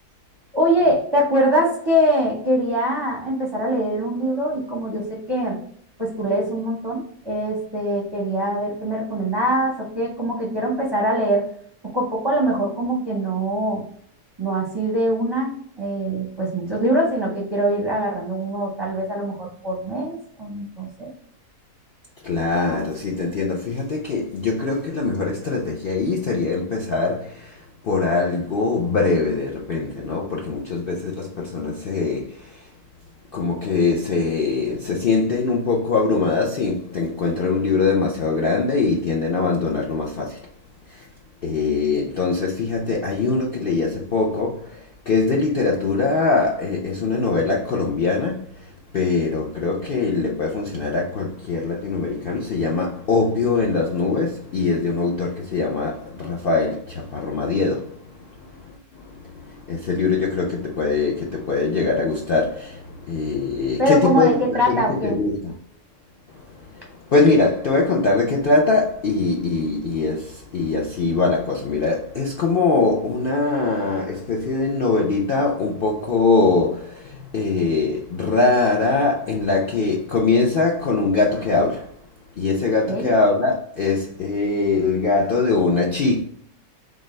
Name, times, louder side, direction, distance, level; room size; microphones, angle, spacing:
voice 1, 0.5-5.6 6.0-11.4 11.9-13.8 14.4-21.1 63.8-65.2 82.9-83.1, equal, 25° right, 0.6 m, -23 dB
voice 2, 22.2-32.7 33.3-40.4 40.9-41.1 41.4-65.5 66.3-81.9 82.4-86.2, left 3 dB, 55° left, 0.6 m, -22 dB
3.9 x 2.5 x 3.1 m
omnidirectional pair, 1.5 m